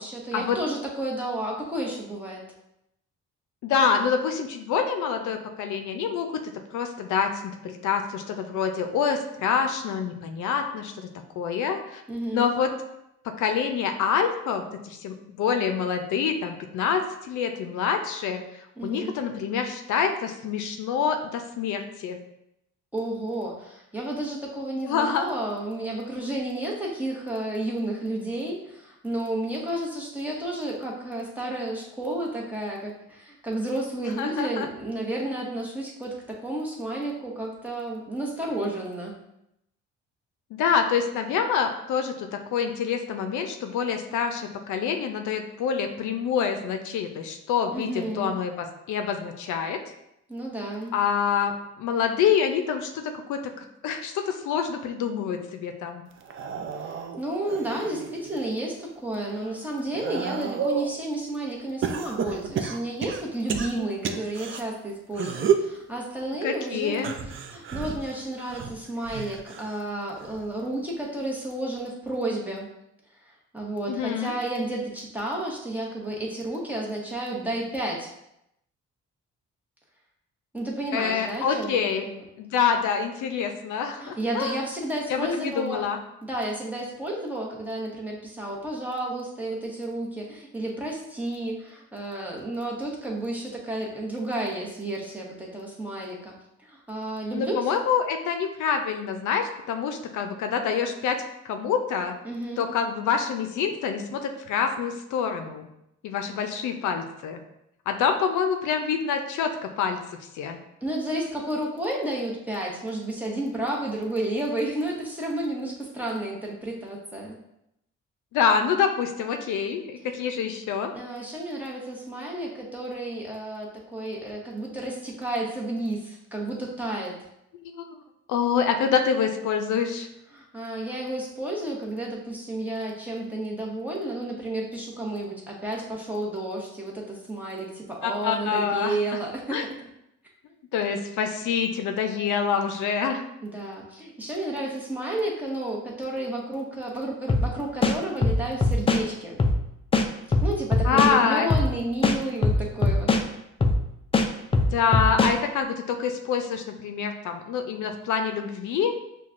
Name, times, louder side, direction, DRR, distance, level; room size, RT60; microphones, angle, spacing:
voice 1, 0.0-2.4 12.1-12.5 18.8-19.1 22.9-39.1 47.7-48.3 50.3-50.9 56.8-67.1 67.5-72.7 73.2-78.1 80.5-82.2 84.0-85.8 86.3-96.3 96.6-97.7 102.2-102.6 110.8-117.4 120.9-127.1 130.3-139.6 143.4-149.4 150.4-153.2, right 1 dB, 5° right, -3 dB, 1.0 m, -31 dB
voice 2, 3.6-6.4 6.7-11.1 11.4-12.0 12.3-12.7 13.2-18.4 18.8-22.2 24.8-25.3 34.0-34.7 40.5-49.8 50.9-56.0 66.4-67.1 73.9-74.3 80.9-82.1 82.4-84.6 85.1-86.0 97.3-102.2 102.6-105.7 106.0-107.4 107.9-110.0 110.3-110.6 118.3-120.9 127.6-128.0 128.3-130.1 138.0-139.0 139.5-139.7 140.7-143.2 150.8-151.5 154.6-159.0, left 7 dB, 75° left, 5 dB, 0.5 m, -26 dB
sound 1, 56.2-58.5 59.0-61.0 61.8-64.6 65.1-65.7 66.9-69.8 70.2-70.6 71.8-71.9, right 7 dB, 45° right, 0.4 m, -31 dB
sound 2, 147.3-147.5 147.8-149.0 149.4-149.6 149.9-151.1 151.5-151.7 152.0-153.2 153.6-153.8 154.1-155.3, left 2 dB, 20° left, 0.4 m, -21 dB
5.7 x 2.3 x 2.5 m, 0.81 s
cardioid pair, 90°, 30 cm